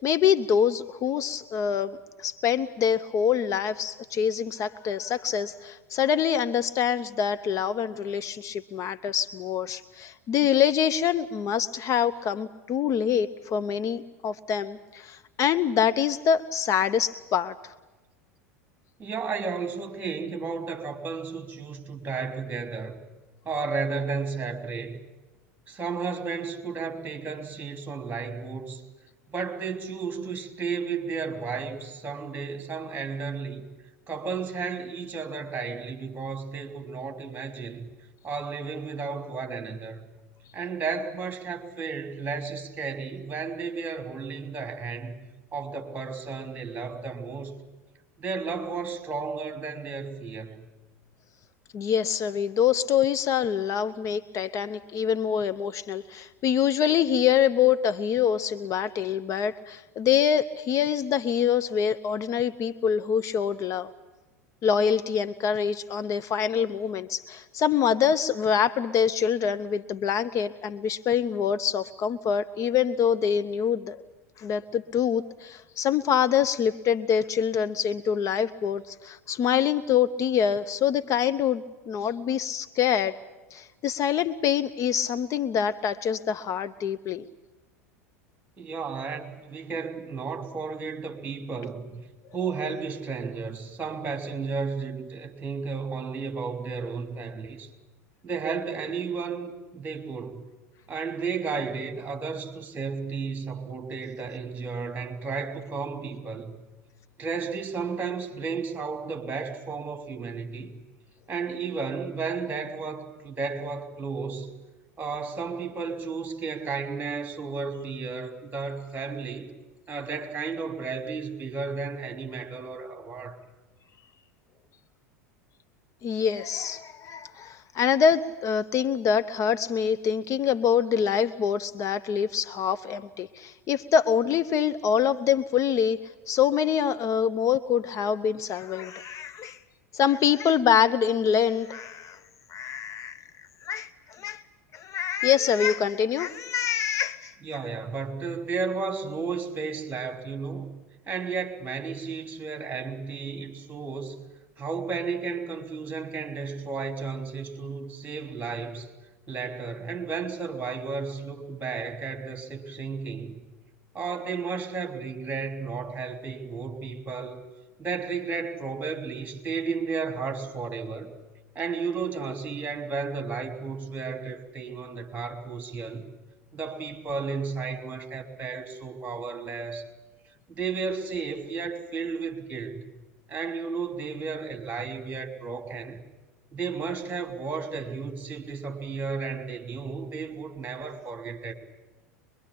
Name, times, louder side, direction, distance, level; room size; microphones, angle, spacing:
voice 1, 0.0-17.7 51.7-63.9 64.6-74.0 74.4-83.2 83.5-87.3 126.0-136.0 136.3-139.6 139.9-142.2 142.5-143.2 143.6-144.4 144.7-147.3, left 8 dB, 40° left, 0.8 m, -25 dB
voice 2, 19.0-23.0 23.4-25.0 25.7-28.8 29.3-33.6 34.1-37.9 38.2-40.1 40.5-45.2 45.5-47.5 48.2-50.7 88.6-92.0 92.3-97.7 98.2-100.4 100.9-106.6 107.2-110.8 111.3-114.5 115.0-119.5 119.9-123.4 147.4-150.7 151.1-154.2 154.6-158.9 159.3-163.4 163.9-167.4 167.8-171.2 171.5-176.1 176.5-179.9 180.5-182.9 183.3-186.0 186.5-191.5, right 5 dB, 20° right, 3.4 m, -33 dB
24.0 x 22.5 x 8.6 m
hypercardioid pair, 85°, 8 cm